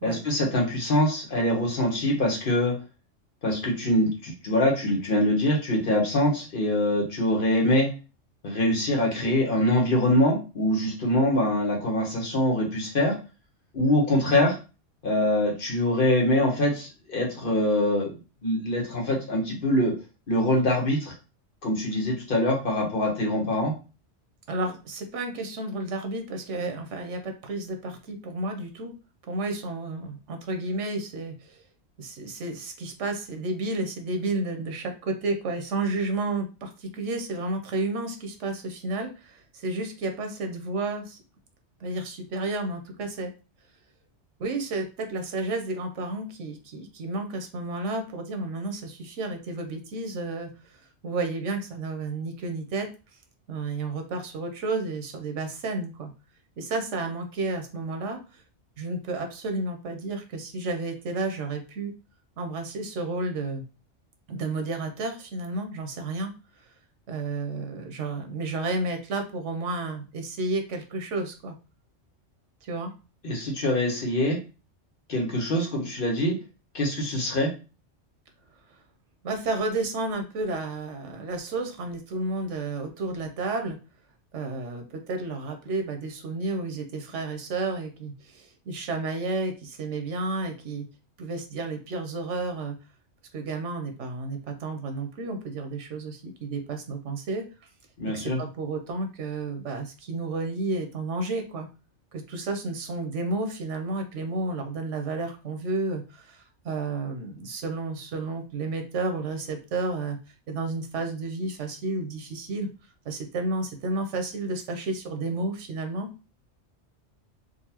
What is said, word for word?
Est-ce Ouais. que cette impuissance, elle est ressentie parce que parce que tu n tu tu voilà, tu tu viens de le dire, tu étais absente et heu, tu aurais aimé réussir à créer un environnement où justement, ben, la conversation aurait pu se faire? Ou au contraire, heu, tu aurais aimé en fait être, heu, l l'être en fait un petit peu le le rôle d'arbitre, comme tu disais tout à l'heure par rapport à tes grands-parents? Alors, c'est pas une question de rôle d'arbitre parce que, enfin, il y a pas de prise de parti pour moi du tout. Pour moi, ils sont, heu, entre guillemets, c'est c'est c'est ce qui se passe, c'est débile et c'est débile de de chaque côté, quoi, et sans jugement particulier, c'est vraiment très humain ce qui se passe au final. C'est juste qu'il y a pas cette voix, s pas dire supérieure, mais en tout cas, c'est oui, c'est peut-être la sagesse des grands-parents qui qui qui manque à ce moment-là pour dire: «Bon, maintenant ça suffit, arrêtez vos bêtises, heu, vous voyez bien que ça n'a ni queue ni tête, heu, et on repart sur autre chose et sur des bases saines, quoi», et ça, ça a manqué à ce moment-là. Je ne peux absolument pas dire que si j'avais été là, j'aurais pu embrasser ce rôle de de modérateur finalement, j'en sais rien. Heu, j'aurais mais j'aurais aimé être là pour au moins essayer quelque chose, quoi. Tu vois? Et si tu avais essayé quelque chose, comme tu l'as dit, qu'est-ce que ce serait? Bah, faire redescendre un peu la la sauce, ramener tout le monde, heu, autour de la table, heu, peut-être leur rappeler, bah, des souvenirs où ils étaient frères et sœurs et qui ils se chamaillaient et qui s'aimaient bien et qui pouvaient se dire les pires horreurs, heu, parce que gamin, on n'est pas on n'est pas tendre non plus, on peut dire des choses aussi qui dépassent nos pensées et Bien que c'est sûr. pas pour autant que, bah, ce qui nous relie est en danger, quoi. Que tout ça, ce ne sont que des mots finalement et que les mots, on leur donne la valeur qu'on veut, Hem, selon selon que l'émetteur ou le récepteur, heu, est dans une phase de vie facile ou difficile. Enfin, c'est tellement c'est tellement facile de se fâcher sur des mots finalement.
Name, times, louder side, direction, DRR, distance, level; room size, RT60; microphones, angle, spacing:
voice 1, 0.0-2.7 3.4-7.9 8.4-13.1 13.7-14.6 15.0-18.1 18.4-19.9 20.3-21.1 21.6-23.7 73.2-74.4 75.1-76.4 76.7-77.5 98.0-98.4, left 1 dB, 50° left, 0 dB, 1.2 m, -24 dB
voice 2, 24.5-28.9 29.3-31.6 32.0-41.2 41.8-43.3 44.4-52.9 53.5-56.1 56.6-58.2 58.8-61.9 62.4-63.6 64.3-66.3 67.1-71.5 72.6-72.9 79.2-83.8 84.3-90.8 91.2-92.7 93.3-97.4 98.1-101.7 102.1-110.2 110.5-112.7 113.0-116.1, right 2 dB, 90° right, 5 dB, 1.1 m, -31 dB
3.9 x 2.5 x 2.8 m, 0.32 s
omnidirectional pair, 1.2 m